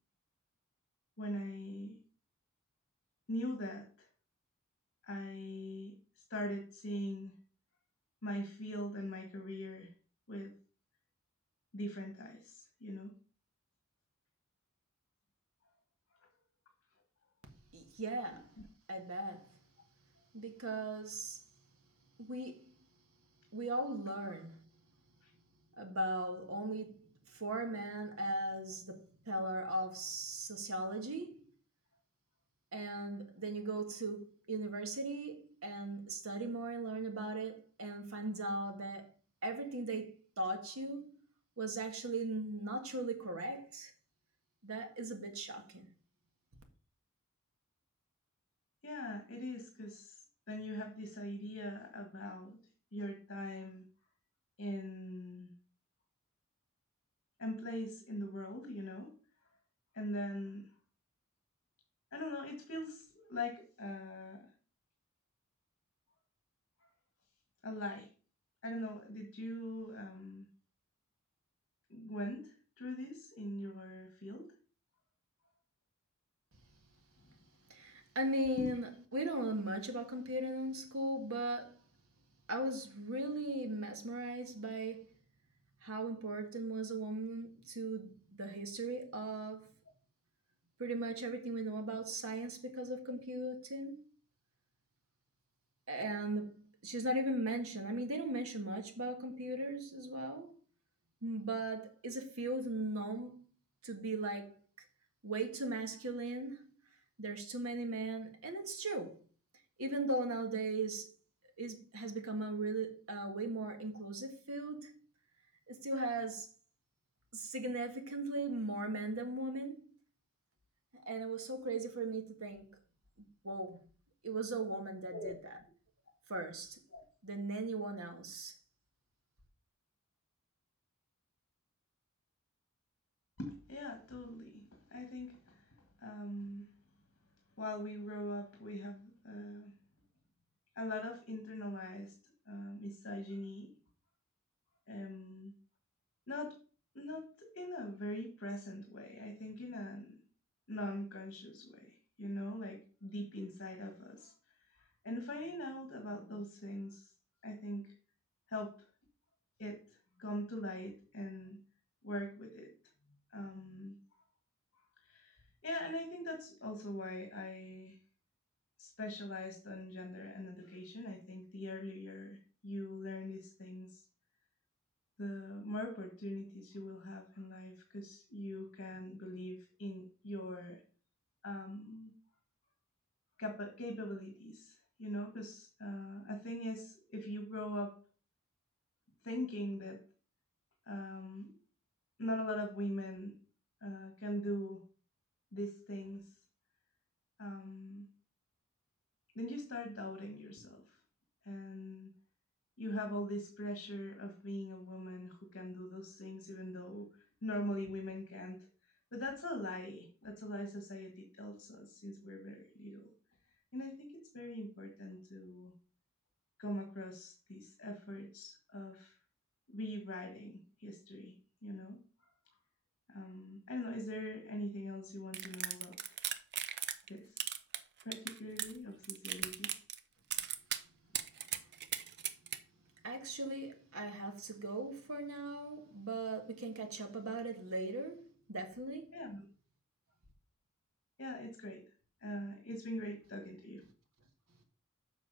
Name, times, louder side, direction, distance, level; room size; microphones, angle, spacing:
voice 1, 1.2-2.0 3.3-4.1 5.0-7.3 8.2-9.9 10.3-10.5 11.7-13.1 25.2-25.3 48.8-50.2 50.5-52.6 52.9-53.8 54.6-55.5 57.4-59.1 59.9-60.7 62.1-64.4 66.8-66.9 67.6-68.1 68.6-70.4 71.9-74.5 78.6-78.7 125.1-125.4 126.9-127.0 133.4-136.7 137.6-139.7 140.7-142.1 142.4-143.7 144.9-145.5 146.3-146.5 146.9-150.2 150.7-154.3 154.7-157.1 157.4-157.9 158.5-158.7 159.6-161.6 162.0-162.7 163.3-163.9 165.0-168.0 168.8-174.0 175.2-180.8 181.4-182.1 183.4-188.0 189.2-190.0 190.9-191.5 192.2-193.3 193.8-194.8 195.5-196.3 197.4-198.1 199.3-201.0 201.4-202.1 202.8-207.1 207.4-208.6 209.1-213.1 213.7-215.7 216.6-219.1 219.7-221.3 221.6-222.0 223.1-225.9 227.1-227.4 228.0-229.7 239.1-239.5 241.2-241.8 242.2-243.8, left 1 dB, 60° left, 1.6 m, -42 dB
voice 2, 17.7-18.5 18.9-19.6 20.3-21.4 22.2-22.8 23.5-24.7 25.8-31.4 32.7-39.1 39.4-41.2 41.6-43.9 44.6-45.9 77.7-81.8 82.5-85.1 85.8-89.7 90.8-94.0 95.9-100.5 101.2-103.5 103.8-104.6 105.2-106.7 107.2-109.2 109.8-111.1 111.6-114.9 115.7-116.5 117.3-119.9 120.9-122.7 123.2-123.8 124.2-125.5 126.3-126.8 127.2-128.5 233.0-239.2, right 2 dB, 80° right, 1.7 m, -38 dB
sound 1, 225.3-227.1 227.4-228.8 229.0-230.0 230.3-230.8 231.1-232.6, right 10 dB, 50° right, 0.7 m, -37 dB
7.5 x 5.8 x 5.5 m
head